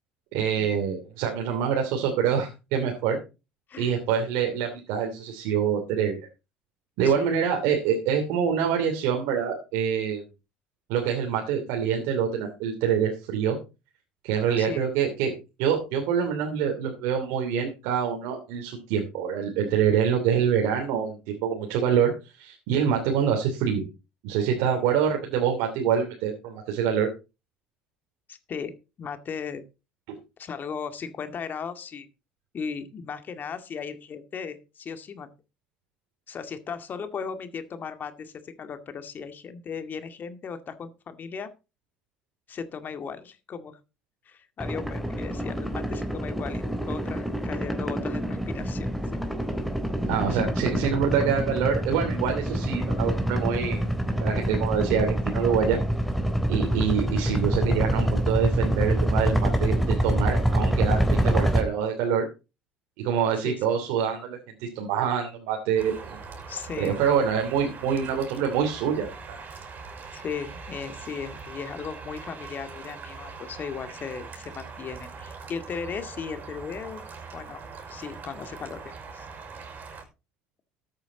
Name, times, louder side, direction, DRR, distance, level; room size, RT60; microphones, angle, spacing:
voice 1, 0.3-3.2 3.8-6.2 7.0-10.2 10.9-13.6 14.2-15.3 15.6-23.8 24.2-27.1 30.1-30.2 50.1-55.8 56.5-62.3 63.0-66.2 66.8-69.4, right 7 dB, 75° right, 2 dB, 2.8 m, -26 dB
voice 2, 7.0-7.3 14.6-14.9 28.3-28.7 29.0-29.6 30.4-32.1 32.5-35.3 36.3-41.5 42.5-43.8 44.3-48.9 63.4-63.6 66.5-67.0 70.1-77.0 77.3-77.6 77.9-78.8 79.1-79.3, left 6 dB, 45° left, 9 dB, 2.1 m, -36 dB
sound 1, 44.6-61.6, right 1 dB, ahead, 3.8 m, -26 dB
Wisła brzeg Roboty RF, 65.8-80.0, right 5 dB, 45° right, 5.7 m, -42 dB
13.5 x 8.9 x 4.0 m, 0.29 s
hypercardioid pair, 70°, 4 cm